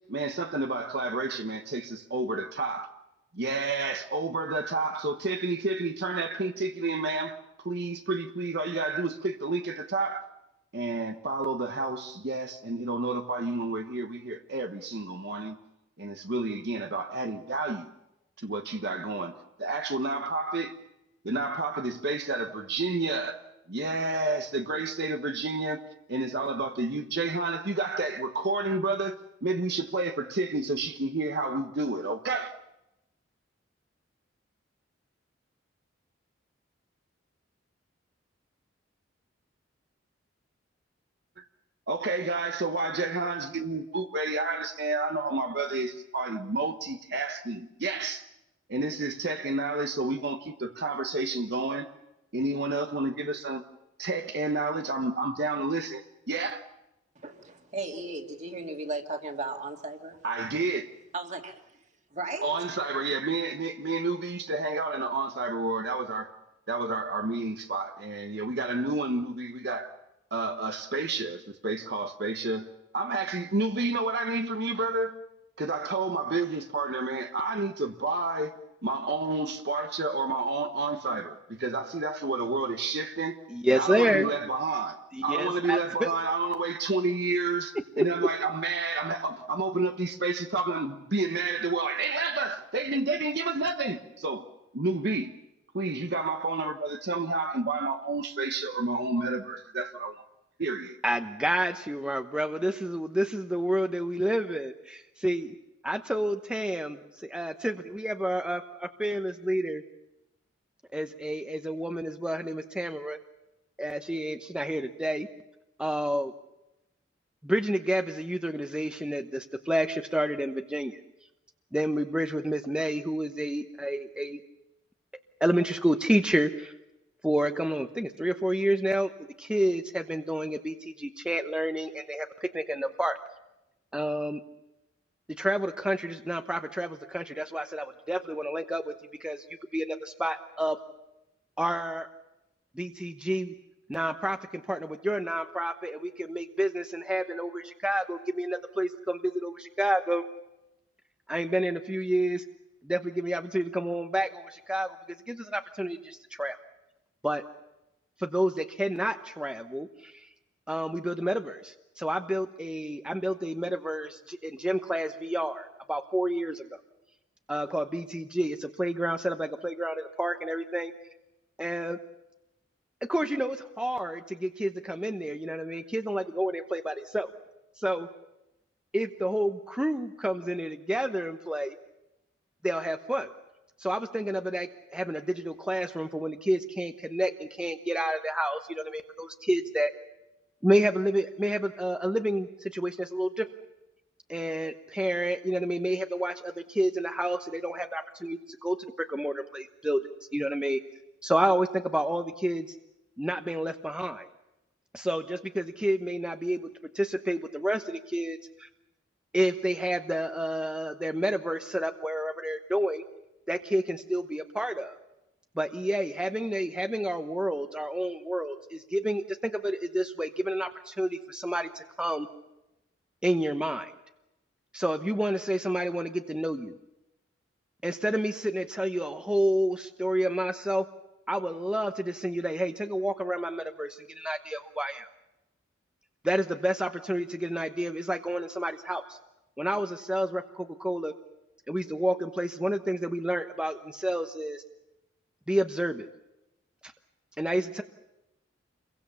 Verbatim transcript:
Man, something about collaboration, man, takes us over the top. Yes, over the top. So Tiffany, Tiffany, turn that pink ticket in, ma'am. Please, pretty please. All you gotta do is click the link at the top and follow the house. Yes, and it'll notify you when we're here. We're here every single morning. And it's really, again, about adding value to what you got going. The actual nonprofit, the nonprofit is based out of Virginia. Yes, the great state of Virginia. And it's all about the youth. Jayhan, if you got that recording, brother, maybe we should play it for Tiffany so she can hear how we do it, okay? Okay, guys, so while Jayhan's getting his boot ready, I understand, I know how my brother is, he's probably multitasking. Yes, and this is tech and knowledge, so we're going to keep the conversation going. Anyone else want to give us some tech and knowledge? I'm, I'm down to listen. Yeah? Hey, E A, did you hear Newbie Light talking about On Cyber? I did. I was like, right? On Cyber, yeah. Me and, me, me and Newbie used to hang out in the On Cyber world. That was our that was our, our meeting spot. And yeah, we got a new one, Newbie. We got uh, a Spacia. It's a space called Spacia. I'm actually, Newbie, you know what I need from you, brother? Because I told my business partner, man, I need to buy my own Spacia or my own On Cyber, because I see that's where the world is shifting. Yes, sir. I don't want to be left behind. Yes, I don't want to be left behind. I don't want to wait twenty years, and then I'm like, I'm mad. I'm, I'm opening up these spaces, talking, I'm being mad at the world. Like, they left us. They didn't, they didn't give us nothing. So, New V, please, you got my phone number, brother. Tell me how I can buy my own spaceship or my own metaverse. That's what I want. Period. I got you, my brother. This is this is the world that we live in. See, I told Tam, uh, Tiffany, we have our, our, our fearless leader as a as a woman as well. Her name is Tamara. Uh, she she's not here today. Uh, Bridging the Gap is a youth organization that that's the flagship started in Virginia. Then we bridged with Miss May, who is a, a a elementary school teacher for come on, I think it's three or four years now. The kids have been doing a B T G chant learning, and they have a picnic in the park. Um, They travel the country. This nonprofit travels the country. That's why I said I would definitely want to link up with you, because you could be another spot of our B T G nonprofit can partner with your nonprofit, and we can make business and happen over in Chicago. Give me another place to come visit over Chicago. I ain't been in a few years. Definitely give me the opportunity to come on back over Chicago, because it gives us an opportunity just to travel. But for those that cannot travel, Um, we built a metaverse. So I built a I built a metaverse in gym class V R about four years ago, uh, called B T G. It's a playground set up like a playground in a park and everything. And of course, you know, it's hard to get kids to come in there. You know what I mean? Kids don't like to go in there and play by themselves. So if the whole crew comes in there together and play, they'll have fun. So I was thinking of it like having a digital classroom for when the kids can't connect and can't get out of the house. You know what I mean? For those kids that may have a living may have a, a living situation that's a little different, and parent, you know what I mean, may have to watch other kids in the house, and they don't have the opportunity to go to the brick and mortar place buildings. You know what I mean? So I always think about all the kids not being left behind. So just because the kid may not be able to participate with the rest of the kids, if they have the uh, their metaverse set up wherever they're doing, that kid can still be a part of. But E A, having they having our worlds, our own worlds, is giving, just think of it this way, giving an opportunity for somebody to come in your mind. So if you want to say somebody want to get to know you, instead of me sitting there telling you a whole story of myself, I would love to just send you that, hey, take a walk around my metaverse and get an idea of who I am. That is the best opportunity to get an idea of. It's like going in somebody's house. When I was a sales rep for Coca-Cola, and we used to walk in places, one of the things that we learned about in sales is be observant. And I used to tell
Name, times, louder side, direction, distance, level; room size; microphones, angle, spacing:
voice 1, 0.1-2.9 3.3-7.4 7.6-10.3 10.7-15.6 16.0-17.9 18.4-20.7 21.2-23.4 23.7-25.8 26.1-32.6 41.4-41.5 41.9-48.2 48.7-51.9 52.3-53.6 54.0-56.0 56.3-56.6 60.2-60.9 62.4-66.3 66.7-69.9 70.3-72.7 72.9-75.2 75.6-78.5 78.8-83.4 83.7-94.4 94.7-95.4 95.7-100.2 100.6-101.0, right 3 dB, 60° right, 1.2 m, -30 dB
voice 2, 57.2-60.2 61.1-61.6 62.1-62.5, right 2 dB, 40° right, 2.6 m, -35 dB
voice 3, 83.5-84.3 85.1-86.1 88.0-88.1 101.0-105.5 105.8-109.8 110.9-113.2 113.8-115.3 115.8-116.3 117.4-121.0 121.7-124.4 125.4-126.7 127.2-129.1 129.4-133.2 133.9-134.4 135.4-138.9 139.2-139.4 139.7-140.8 141.6-142.1 142.7-143.5 143.9-150.2 151.3-152.4 152.8-155.0 155.3-156.6 157.2-157.4 158.2-160.3 160.7-166.8 167.5-170.9 171.6-172.0 173.1-177.3 177.8-178.1 178.9-181.8 182.6-183.3 183.8-189.9 190.6-193.4 194.3-198.8 199.1-200.0 200.3-200.8 201.2-202.8 203.2-204.3 204.9-206.7 206.9-208.7 209.3-213.0 213.5-215.0 215.6-222.3 223.2-223.9 224.7-226.8 227.8-230.8 231.3-235.1 236.2-239.2 239.6-241.1 241.7-244.6 245.5-246.1 246.8-246.9 247.4-247.8, equal, 5° right, 1.0 m, -29 dB
28.5 x 23.0 x 7.0 m
head